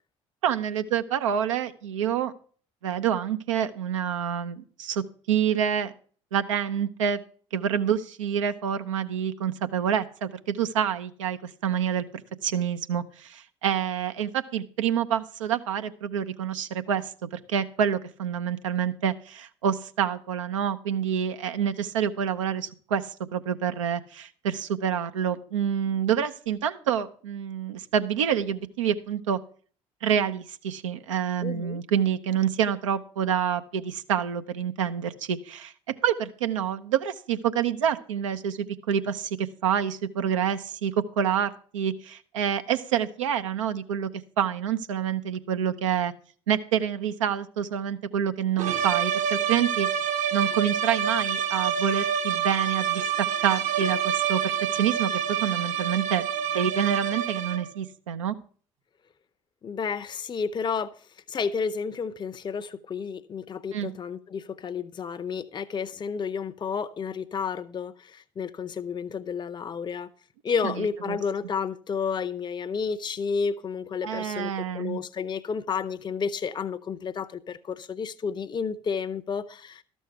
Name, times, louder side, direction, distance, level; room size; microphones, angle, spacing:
voice 1, 0.4-2.3 2.8-5.9 6.3-7.2 7.5-12.0 12.4-29.4 30.0-44.1 44.4-46.1 46.5-49.9 50.3-56.2 56.5-58.3 63.7-63.9 70.6-71.2 74.0-75.0, right 8 dB, 75° right, 0.6 m, -27 dB
voice 2, 31.4-31.8 59.6-60.9 61.3-70.1 70.4-79.8, left 6 dB, 30° left, 0.6 m, -31 dB
sound 1, 48.6-57.8, right 8 dB, 50° right, 0.9 m, -27 dB
12.5 x 6.4 x 5.7 m
figure-of-eight pair, 55°, 16 cm